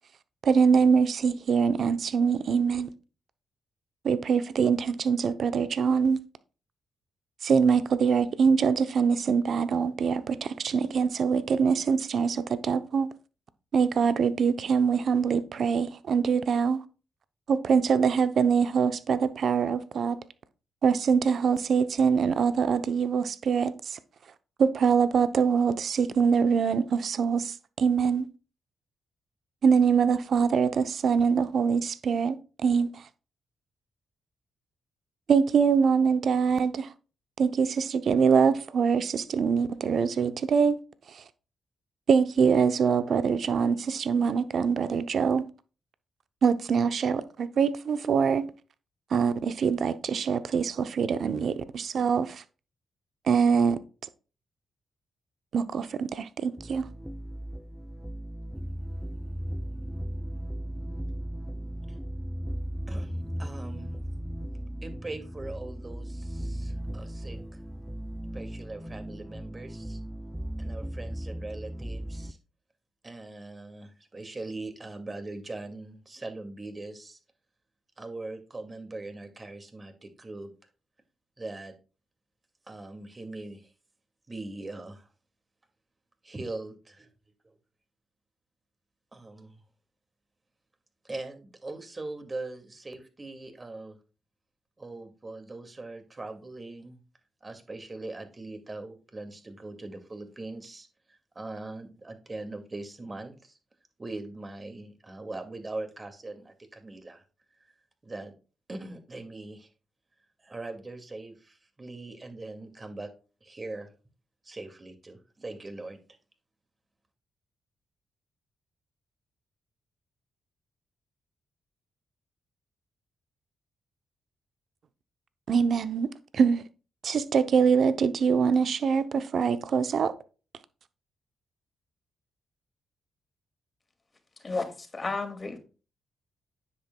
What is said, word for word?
but in thy mercy hear and answer me. Amen. We pray for the intentions of Brother John. Saint Michael the Archangel, defend us in battle, be our protection against the wickedness and snares of the devil. May God rebuke him, we humbly pray. And do thou, O Prince of the heavenly host, by the power of God, thrust into hell Satan and all the other evil spirits who prowl about the world seeking the ruin of souls. Amen. In the name of the Father, the Son, and the Holy Spirit. Amen. Thank you, Mom and Dad. Thank you, Sister Galila, for assisting me with the rosary today. Thank you as well, Brother John, Sister Monica, and Brother Joe. Let's now share what we're grateful for. Um, if you'd like to share, please feel free to unmute yourself. And we'll go from there. Thank you. Um, we pray for all those uh, sick, especially our family members and our friends and relatives, uh, especially uh, Brother John Salombides, our co-member in our charismatic group, that um, he may be uh, healed. Um, and also the safety uh, of uh, those who are traveling, especially Atleta, who plans to go to the Philippines uh, at the end of this month with my uh, well, with our cousin Ate Camila, that they may arrive there safely and then come back here safely too. Thank you, Lord. Amen. Sister Galila, did you want to share before I close out? Yes, I'm great.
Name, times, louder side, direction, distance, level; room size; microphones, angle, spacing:
voice 1, 0.4-2.9 4.0-6.2 7.4-13.1 13.7-16.8 17.5-20.2 20.8-24.0 24.6-28.3 29.6-33.1 35.3-36.9 37.4-40.8 41.1-41.2 42.1-45.4 46.4-48.5 49.1-52.4 53.2-53.8 55.5-56.9 125.5-126.6 127.0-130.1, right 6 dB, 65° right, 0.7 m, -24 dB
sound 1, 56.6-72.3, equal, 5° right, 0.6 m, -36 dB
voice 2, 62.9-64.0 64.8-67.6 68.3-70.0 70.6-72.4 73.0-77.2 78.0-80.5 81.4-81.7 82.7-83.7 84.3-85.1 86.2-87.1 87.4-87.5 89.1-89.6 91.0-94.0 94.8-97.0 97.4-103.6 104.0-107.2 108.0-108.3 108.7-109.7 110.4-113.1 113.4-113.9 114.4-116.0, right 2 dB, 35° right, 2.2 m, -41 dB
voice 3, 134.4-135.6, left 3 dB, 35° left, 2.2 m, -32 dB
9.9 x 7.5 x 2.3 m
hypercardioid pair, 45°, 0 cm